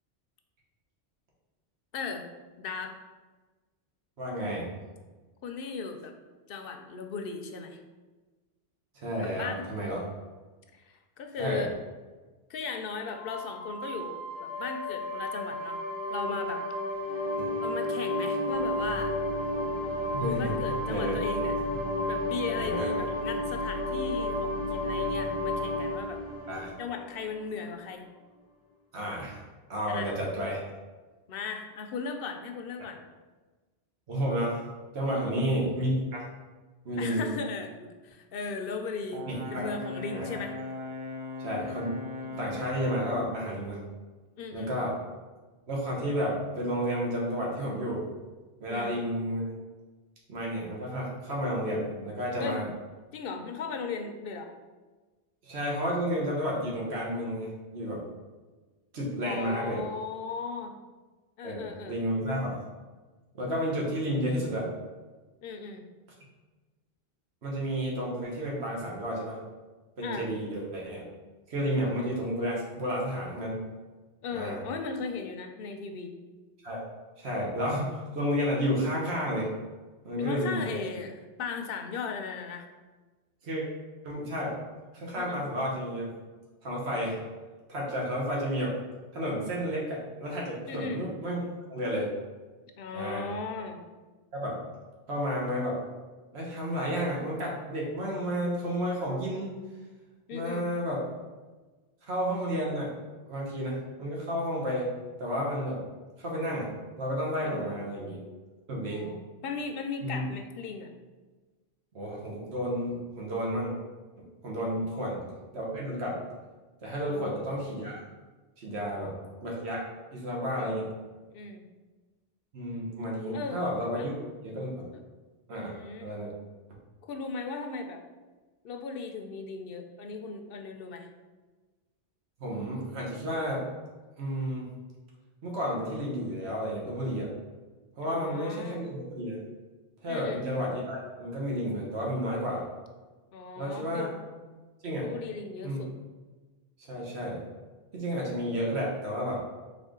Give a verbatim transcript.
เออดับว่าไงคุณนี่อยู่แบบจังหวัดลพบุรีใช่ไหมใช่แล้วแบบว่าทำไมเหรอก็คือเออคืออย่างน้อยแบบเราสองคนก็อยู่แบบบ้านเกิดคนละจังหวัดเนาะเรามาแบบเรามาแข่งไหมว่าแบบว่าอยู่บ้านเกิดจังหวัดตัวเองเนี่ยแบบมีอะไรดีแบบงัดสถานที่ของกินอะไรเงี้ยมาแข่งกันว่าแบบอ่จังหวัดใครมันเหนือกว่าใครอ่าเอาอ่ะจะจัดไปมาอ่ะคุณเริ่มก่อนให้คุณเริ่มก่อน ผมผมนะจังหวัดของนี่มีอ่ะมีลิง เออลพบุรีมีเป็นต่างเมืองของลิงใช่ไหมใช่คนต่างชาติที่จะมาก็อาหารลิงนะอืมอืมแล้วก็แล้วความที่แบบเป็นโรงเรียนจังหวัดที่ผมอยู่เวลาลิงอืมมาเนี่ยมันก็จะเข้ามาโรงเรียนแล้วก็จะเอ้ยมาจริงเหรอมันเข้าไปโรงเรียนเลยเหรอใช่เพราะว่าโรงเรียนจังหวัดอยู่ตรงกลางเมืองไงอยู่แบบจุดแลอ๋อนด์มาร์กเลยเออเออเออเออลิงมันก็แบบแล้วก็เป็นจุดที่ลิงเยอะที่สุดอะ อืมอืมมันจะมีตรงนึงที่เป็นปางสามยอดใช่ปะเป็นเจดีย์อ่าอะไรเนี่ยคือลิงเนี่ยมันอยู่ตรงโบราณโบราณสถานนั้นเอออ่าโอ้ยมันเคยเห็นอยู่นะในทีวีใช่ใช่แล้วโรงเรียนอะอยู่ข้างๆเลยมันอยู่ก็เลยสนุกข้างๆเอปางสามยอดอะไรนะนะคือใช่ข้างๆปางสามยอดจะมีทางรถไฟถัดจากทางรถไฟจะมีแบบถนนเส้นเล็กอะแล้วถัดจากถนนอืมอืมปุ๊บไม่โรงเรียนเลยอ๋อ่าอก็แบบเข้ามามาแบบเอ้ยทำหลายอย่างอะมากัดเด็กบ้างมาขโมยของกินมาอืมอืมแบบ เข้าห้องเรียนอ่ะบางทีนะมันก็เข้าห้องไปแต่ว่ามันแบบเข้าไปนั่งอ่ะเราก็ต้องไล่มันออกมาอะไรอย่างงี้แบบอ๋อนี้มันมีมันมีอืมกัดไหมลิงอ่ะโอ้ผมโดนผมโดนมั่งผมโดนข่วนแต่ว่าไม่โดนกัดแต่ถ้าโดนข่วนก็ต้องฉีดยาฉีดยาแบบบาดทะยักพิษสุนัขบ้าอะไรเงี้ยอืมอืมประมาณนี้เออถ้าแบบเราไปยุ่งเดี๋ยวก็โดนกัดอ่าอือะไรมนะคุณรู้ไหมว่าทำไมแบบลพบุรีถึงมีลิงเยอะอันนี้คุณอันนี้รู้ไหมผมอาจจะคิดว่าอืมเมื่อก่อนมันเป็นที่ลิงอยู่อยู่แล้วอะไรเงี้ยลพบุรีอ่ะเพราะอ๋ว่ามันไม่ใช่แค่อ มีลพบุรีนะ ถ้าแบบอืมอืมเป็นจังหวัดใหญ่ๆมันก็มีลิงเหมือนแต่ว่ามีน้อยกว่าอ๋อเราคิดว่าคือจริงอ่ะลพบุรีลิงเยอืมอะสุดใช่ใช่ที่จริงอาจจะมีเยอะแหละแต่ว่าแบบ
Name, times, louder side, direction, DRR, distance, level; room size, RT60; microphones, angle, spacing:
voice 1, 1.9-2.3 2.6-3.0 5.4-6.1 6.5-7.8 9.2-9.9 10.7-11.7 12.5-15.8 16.1-16.6 17.1-17.3 17.6-19.2 20.2-21.6 22.0-26.2 26.8-28.1 29.8-30.1 31.3-33.0 35.1-35.5 37.0-40.6 42.2-42.4 44.4-44.8 48.7-48.9 52.4-52.8 53.1-54.5 59.2-60.8 61.4-62.0 65.4-65.9 70.0-70.3 74.2-76.1 80.2-82.7 85.1-85.4 90.7-91.0 92.8-93.8 100.3-100.7 107.4-107.8 108.8-110.9 114.7-115.1 117.0-117.7 118.8-119.4 120.6-120.8 121.3-121.7 123.3-123.6 123.9-124.1 125.5-126.1 127.0-128.0 128.6-131.1 138.0-138.8 140.1-140.5 143.3-144.2 145.0-145.9, left 5 dB, 65° left, 5 dB, 0.7 m, -37 dB
voice 2, 4.2-4.7 8.9-10.0 11.4-11.6 17.4-17.5 20.1-21.2 21.7-21.8 22.5-23.1 26.5-26.7 28.9-29.4 29.7-30.6 34.1-34.6 34.9-36.3 36.8-37.3 39.3-39.7 40.1-40.4 41.4-41.9 42.3-43.8 44.5-44.9 45.7-48.0 48.6-49.4 50.3-52.7 55.4-58.0 58.9-59.8 61.4-62.6 63.4-64.7 67.4-69.4 70.0-71.0 71.5-73.6 74.3-74.6 76.6-76.8 77.2-79.5 80.0-80.8 83.4-83.6 84.0-84.6 84.9-86.1 86.6-87.2 87.7-88.7 89.1-92.1 92.9-93.3 94.3-94.6 95.1-95.8 96.3-99.6 100.3-101.0 102.0-102.9 103.3-104.9 105.2-105.8 106.2-106.7 107.0-108.2 108.7-109.1 110.0-110.2 111.9-113.7 114.2-115.2 115.5-116.2 116.8-118.0 118.6-119.1 119.4-119.8 120.1-120.9 122.5-124.1 124.4-124.9 125.5-126.3 132.4-133.6 134.2-134.7 135.4-137.3 138.0-139.4 140.0-142.6 143.6-144.1 144.8-145.1 145.6-145.8 146.8-147.4 147.9-149.4, equal, 75° right, -3 dB, 1.4 m, -31 dB
sound 1, 13.1-27.6, left 1 dB, 25° right, 1.5 m, -32 dB
Brass instrument, 39.1-43.3, left 3 dB, 55° right, 0.6 m, -38 dB
4.3 x 3.3 x 3.7 m, 1.3 s
omnidirectional pair, 1.1 m